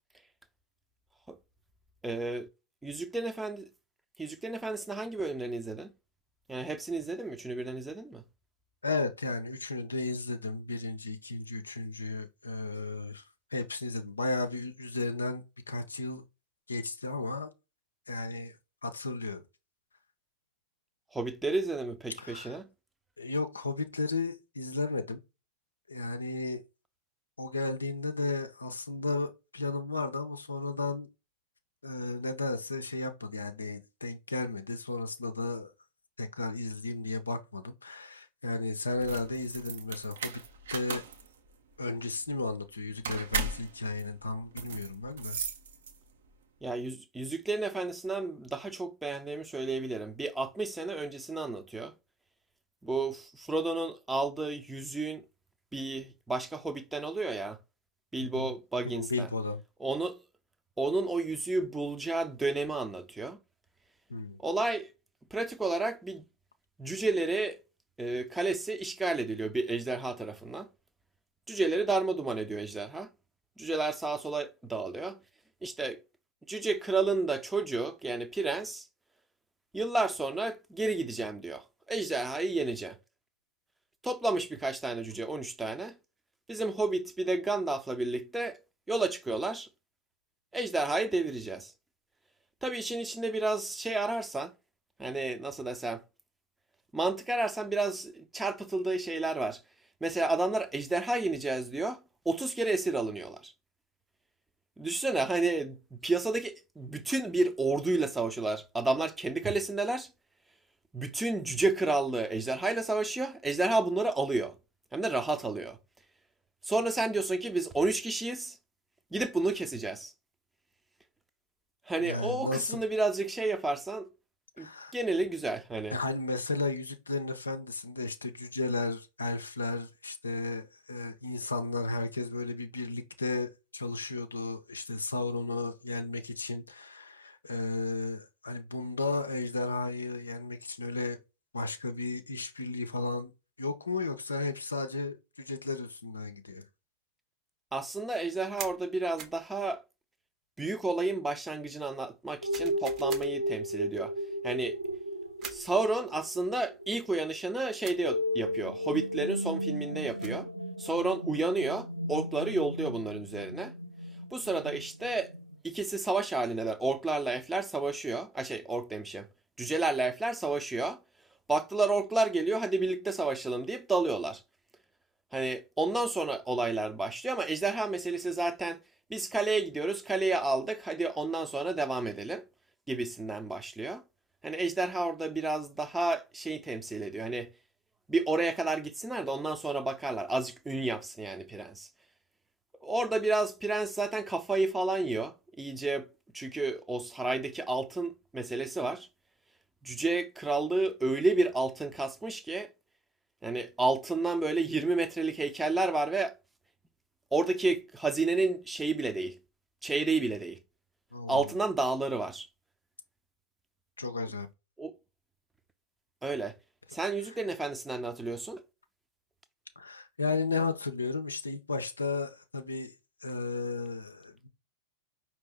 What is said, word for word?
Ee, Yüzüklerin Efendi Yüzüklerin Efendisi'nin hangi bölümlerini izledin? Yani hepsini izledin mi? Üçünü birden izledin mi? Evet, yani üçünü de izledim. Birinci, ikinci, üçüncüyü e, hepsini izledim. Bayağı bir üzerinden birkaç yıl geçti ama yani hatırlıyorum. Hobbitleri izledin mi peki peşine? Yok, Hobbitleri izlemedim. Yani o geldiğinde de aslında planım vardı ama sonradan e, nedense şey yapmadı, yani denk gelmedi. Sonrasında da tekrar izleyeyim diye bakmadım. Yani sen herhalde izledin, mesela Hobbit'te öncesini mi anlatıyor Yüzükler Efendisi hikayenin, tam bilmiyorum ben de. Ya Yüz- Yüzüklerin Efendisi'nden daha çok beğendiğimi söyleyebilirim. Bir altmış sene öncesini anlatıyor. Bu Frodo'nun aldığı yüzüğün bir başka Hobbit'ten alıyor ya. Bilbo Baggins'ten. Bilbo'da. Onu onun o yüzüğü bulacağı dönemi anlatıyor. Hmm. Olay pratik olarak bir cüceleri e, kalesi işgal ediliyor bir ejderha tarafından. Cüceleri darma duman ediyor ejderha. Cüceler sağa sola dağılıyor. İşte cüce kralın da çocuk yani prens yıllar sonra geri gideceğim diyor. Ejderhayı yeneceğim. Toplamış birkaç tane cüce, on üç tane. Bizim Hobbit bir de Gandalf'la birlikte yola çıkıyorlar. Ejderhayı devireceğiz. Tabii işin içinde biraz şey ararsan, hani nasıl desem, mantık ararsan biraz çarpıtıldığı şeyler var. Mesela adamlar ejderha yeneceğiz diyor. otuz kere esir alınıyorlar. Düşünsene hani piyasadaki bütün bir orduyla savaşıyorlar. Adamlar kendi kalesindeler. Bütün cüce krallığı ejderha ile savaşıyor. Ejderha bunları alıyor. Hem de rahat alıyor. Sonra sen diyorsun ki biz on üç kişiyiz. Gidip bunu keseceğiz. Hani o, Yani o nasıl, kısmını birazcık şey yaparsan geneli güzel hani. hani mesela Yüzüklerin Efendisi'nde işte cüceler, elfler, işte e, insanlar, herkes böyle bir birlikte çalışıyordu işte Sauron'u yenmek için. E, Hani bunda ejderhayı yenmek için öyle başka bir işbirliği falan yok mu, yoksa hep sadece cüceler üstünden gidiyor? Aslında ejderha orada biraz daha büyük olayın başlangıcını anlatmak için toplanmayı temsil ediyor. Yani Sauron aslında ilk uyanışını şeyde yapıyor. Hobbitlerin son filminde yapıyor. Sauron uyanıyor, orkları yolluyor bunların üzerine. Bu sırada işte ikisi savaş halindeler. Orklarla elfler savaşıyor. Ha şey ork demişim. Cücelerle elfler savaşıyor. Baktılar orklar geliyor, hadi birlikte savaşalım deyip dalıyorlar. Hani ondan sonra olaylar başlıyor ama ejderha meselesi zaten biz kaleye gidiyoruz, kaleyi aldık, hadi ondan sonra devam edelim gibisinden başlıyor. Hani ejderha orada biraz daha şeyi temsil ediyor. Hani bir oraya kadar gitsinler de ondan sonra bakarlar. Azıcık ün yapsın yani prens. Orada biraz prens zaten kafayı falan yiyor. İyice çünkü o saraydaki altın meselesi var. Cüce krallığı öyle bir altın kasmış ki yani altından böyle yirmi metrelik heykeller var ve oradaki hazinenin şeyi bile değil. Çeyreği bile değil. Oo, Altından dağları var. çok acayip. O öyle. Sen Yüzüklerin Efendisi'nden ne hatırlıyorsun? Yani ne hatırlıyorum? İşte ilk başta tabii eee,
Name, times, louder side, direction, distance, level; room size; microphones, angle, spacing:
voice 1, 2.0-2.5 2.8-3.7 4.2-5.9 6.5-8.2 21.1-22.7 46.6-51.9 52.8-55.2 55.7-57.6 58.1-59.3 59.8-60.2 60.8-63.4 64.4-64.9 65.3-66.2 66.8-67.6 68.0-70.7 71.5-73.1 73.6-75.2 75.6-76.0 76.5-78.8 79.7-81.6 81.9-83.0 84.0-85.9 86.5-88.6 88.9-89.7 90.5-91.7 92.6-94.5 95.0-96.0 96.9-99.6 100.0-102.0 102.3-103.5 104.8-110.1 110.9-114.6 114.9-115.8 116.7-118.6 119.1-120.1 121.9-124.1 124.6-124.7 124.9-125.9 147.7-149.8 150.6-154.1 154.4-154.8 155.5-160.5 160.8-163.7 164.3-165.3 165.6-169.3 169.6-171.0 171.5-174.4 175.3-178.8 179.1-182.4 182.9-184.0 184.4-187.5 188.1-191.9 192.8-199.1 199.8-202.7 203.4-206.4 207.3-209.3 209.8-210.6 211.3-212.5 214.8-214.9 216.2-216.5 216.9-218.6, right 3 dB, 10° right, 0.6 m, -31 dB
voice 2, 8.8-13.2 13.5-16.2 16.7-17.5 18.1-18.6 18.8-19.4 22.2-22.6 23.2-25.2 25.9-26.6 27.4-31.1 31.8-35.7 36.2-40.4 40.7-41.0 41.8-45.4 58.3-58.5 58.9-59.6 64.1-64.4 122.0-122.8 124.6-125.0 125.9-141.2 141.5-143.3 143.6-146.6 211.1-211.5 214.0-214.5 217.2-217.3 219.8-222.9 223.2-224.5, left 3 dB, 75° left, 0.5 m, -34 dB
sound 1, 38.9-46.3, right 4 dB, 65° right, 0.7 m, -38 dB
sound 2, 148.6-148.8 149.2-149.4 152.5-153.3 155.4-155.7 157.8-158.1 160.0-160.4, right 7 dB, 35° right, 0.8 m, -42 dB
sound 3, 152.4-165.6, equal, 90° right, 0.4 m, -35 dB
5.2 x 2.8 x 3.4 m
figure-of-eight pair, 90°, 0 cm